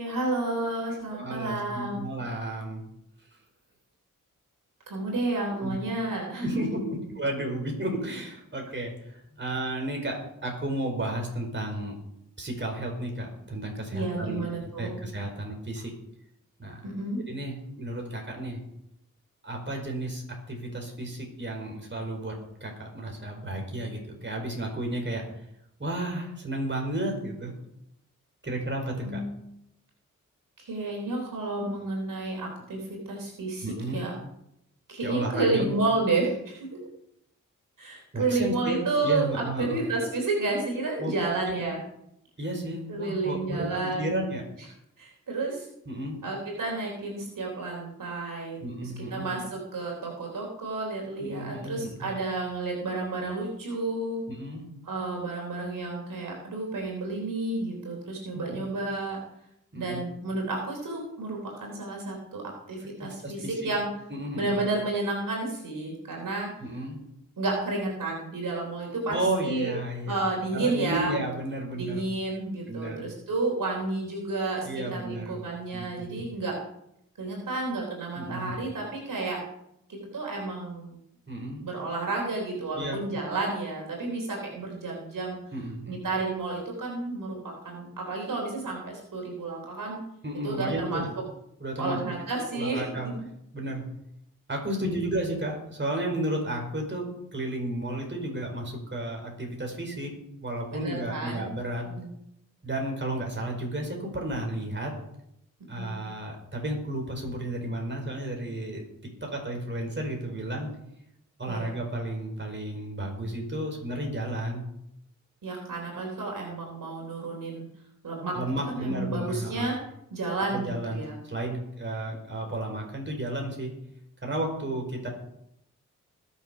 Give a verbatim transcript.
Halo, selamat Halo, selamat malam. malam. Kamu deh yang mulainya. Waduh, bingung. Oke, eee, nih Kak, aku mau bahas tentang physical health nih Kak, tentang Iya, kesehatan gimana eh, tuh? kesehatan fisik. Nah, jadi Mhm. nih menurut Kakak nih, apa jenis aktivitas fisik yang selalu buat Kakak merasa bahagia gitu? Kayak habis ngelakuinnya kayak, "Wah, seneng banget," gitu. Kira-kira apa tuh Kak? Mmm, kayaknya kalau mengenai aktivitas fisik Mhm, ya, kayak kayaknya olahraga keliling mungkin? mall deh. Make Keliling sense mall sih. itu Iya, heeh heeh. aktivitas fisik nggak sih? Kita kan Oh, jalan i ya, iya sih. Wah, kok keliling baru kepikiran jalan, ya? terus, Mhm. eee, kita naikin setiap lantai, Mhm terus kita mhm. masuk ke toko-toko, lihat-lihat, Mhm terus mhm. ada ngelihat barang-barang lucu. Mhm. Eee, barang-barang yang kayak, "Aduh pengen beli nih," gitu, terus nyoba-nyoba. Dan Mhm. menurut aku itu merupakan salah satu aktivitas Aktivitas fisik fisik. yang Mhm mhm. benar-benar menyenangkan sih, karena Mhm. nggak keringetan. Di dalam mall itu Oh, iya pasti, iya. eee, Heeh, dingin dingin ya, ya, bener bener. dingin gitu, Bener. terus itu wangi juga Iya, sekitar bener. Mhm lingkungannya, jadi mhm. nggak keringetan, nggak kena Mhm. matahari, tapi kayak kita tuh emang Mhm. berolahraga gitu, Iya. walaupun jalan ya, tapi bisa kayak berjam-jam Mhm mhm. ngitarin mall itu kan merupakan apalagi kalau bisa sampai sepuluh ribu langkah kan, Mhm, itu udah lumayan tuh. termasuk Udah termasuk olahraga sih. olahraga, bener. Aku setuju juga Mhm. sih, Kak. Soalnya menurut aku tuh keliling mall itu juga masuk ke aktivitas fisik, walaupun Bener nggak kan? nggak berat. Mhm. Dan kalau nggak salah juga sih aku pernah lihat, Mhm. eee, tapi aku lupa sumbernya dari mana, soalnya dari TikTok atau influencer gitu bilang, Iya. olahraga paling paling bagus itu sebenarnya jalan. Iya kan, apalagi kalau emang mau nurunin lemak itu Lemak, kan bener emang bener, bagusnya heeh. jalan Kita gitu jalan. ya. Selain, eee eee, pola makan tuh jalan sih. Karena waktu kita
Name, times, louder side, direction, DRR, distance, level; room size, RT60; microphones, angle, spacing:
voice 1, 0.0-2.0 4.9-6.9 13.9-15.0 16.8-17.2 29.0-29.3 30.6-33.7 33.9-34.2 34.9-36.7 37.8-41.8 42.9-44.1 45.0-45.7 46.2-54.2 54.8-59.2 59.8-63.9 64.3-66.5 67.4-69.8 70.1-71.2 71.7-76.5 77.2-79.4 80.1-81.0 81.6-85.4 85.9-90.0 90.4-91.0 91.8-93.1 94.7-95.1 100.7-101.5 101.8-102.1 105.8-105.9 111.5-111.7 115.4-117.7 118.0-118.4 118.7-119.8 120.1-121.2, right 3 dB, 80° right, -1 dB, 3.6 m, -31 dB
voice 2, 1.1-2.8 5.5-5.8 6.4-6.8 7.1-11.9 12.4-14.5 14.8-15.9 16.6-16.8 17.3-18.6 19.4-25.2 25.8-27.5 28.4-29.2 33.6-34.0 35.0-35.7 38.1-39.8 41.0-41.1 41.5-41.6 42.4-43.7 44.0-44.4 45.9-46.2 48.6-49.3 51.2-52.1 54.3-54.7 58.3-58.7 59.7-60.0 63.0-63.7 64.1-64.5 66.6-67.0 69.1-70.2 70.5-72.0 72.7-73.1 74.7-75.4 75.7-76.3 78.2-78.7 81.3-81.6 82.7-83.0 85.5-86.0 90.2-91.1 91.6-92.0 92.5-93.1 93.5-93.9 94.5-101.9 102.6-105.0 105.7-108.9 109.2-110.7 111.4-114.7 118.3-119.7 120.5-123.7 124.2-125.1, right 1 dB, 35° right, 1 dB, 5.0 m, -33 dB
20.5 x 7.4 x 5.2 m, 0.78 s
cardioid pair, 55°, 32 cm